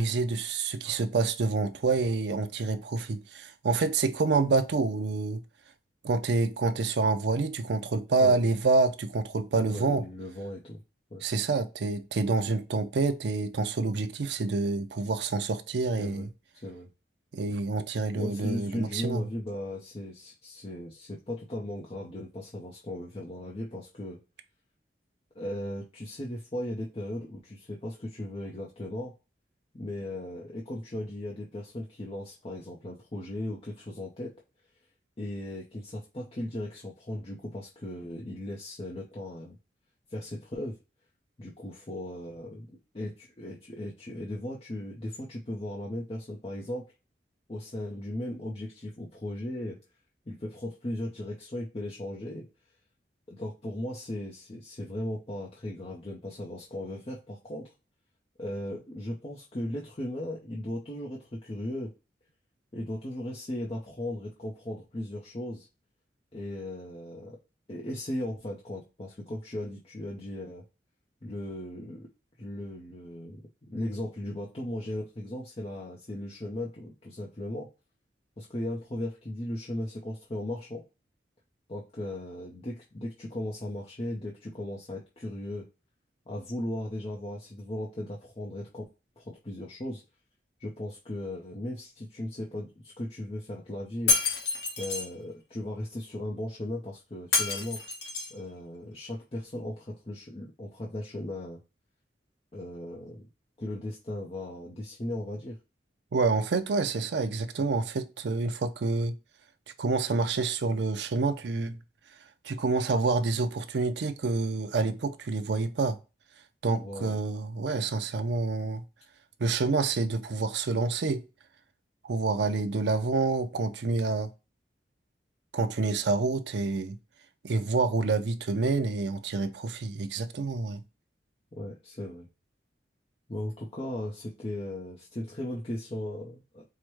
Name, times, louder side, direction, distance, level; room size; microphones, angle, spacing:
voice 1, 0.0-5.4 6.0-10.0 11.2-16.3 17.3-19.3 106.1-109.1 109.8-111.8 112.4-116.0 116.6-118.8 119.4-121.2 122.0-124.3 125.5-127.0 127.4-130.8, right 3 dB, 75° right, 0.4 m, -27 dB
voice 2, 9.6-10.8 11.1-11.2 16.0-16.3 16.6-16.9 18.2-24.2 25.3-29.1 29.7-34.3 35.2-39.6 40.1-40.8 41.4-46.8 47.5-49.8 50.3-52.5 53.3-57.7 58.4-61.9 62.7-65.7 66.3-67.4 67.7-70.6 71.2-72.1 72.4-73.4 73.7-77.7 78.4-80.8 81.7-85.7 86.3-88.9 89.2-90.0 90.6-94.2 94.8-97.8 98.3-101.6 102.5-103.3 103.6-105.6 116.7-117.2 131.6-132.3 133.3-136.6, left 1 dB, 30° left, 0.6 m, -37 dB
Shatter, 94.1-95.1 97.3-98.4, left 3 dB, 70° left, 1.1 m, -28 dB
4.7 x 2.1 x 3.0 m
head